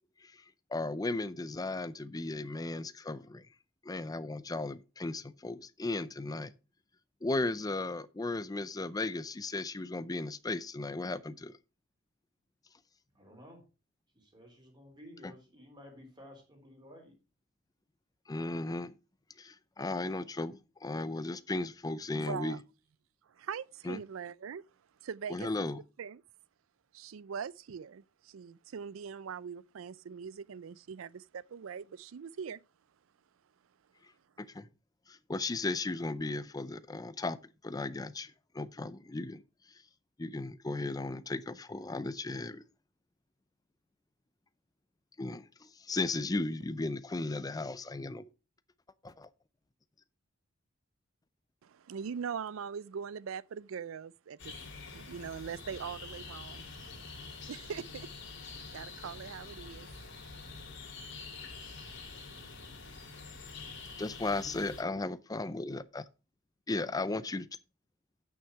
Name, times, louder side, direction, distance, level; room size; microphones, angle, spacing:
voice 1, 0.2-3.5 3.8-6.5 7.2-11.6 15.2-15.3 18.3-18.9 19.4-22.6 23.8-24.0 25.3-25.8 34.4-34.7 35.1-39.4 40.2-42.6 45.2-48.3 49.0-49.3 64.0-66.1 66.7-67.5, left 2 dB, 20° left, 0.5 m, -36 dB
voice 2, 13.1-13.6 14.1-17.2, equal, 20° right, 3.6 m, -53 dB
voice 3, 22.1-22.6 23.3-24.6 25.0-25.7 26.0-26.2 26.9-32.6 51.6-54.6 54.9-56.6 57.5-58.1 58.7-59.9, right 7 dB, 80° right, 0.4 m, -41 dB
sound 1, 54.4-64.8, left 4 dB, 60° left, 2.9 m, -46 dB
8.8 x 6.3 x 4.5 m
head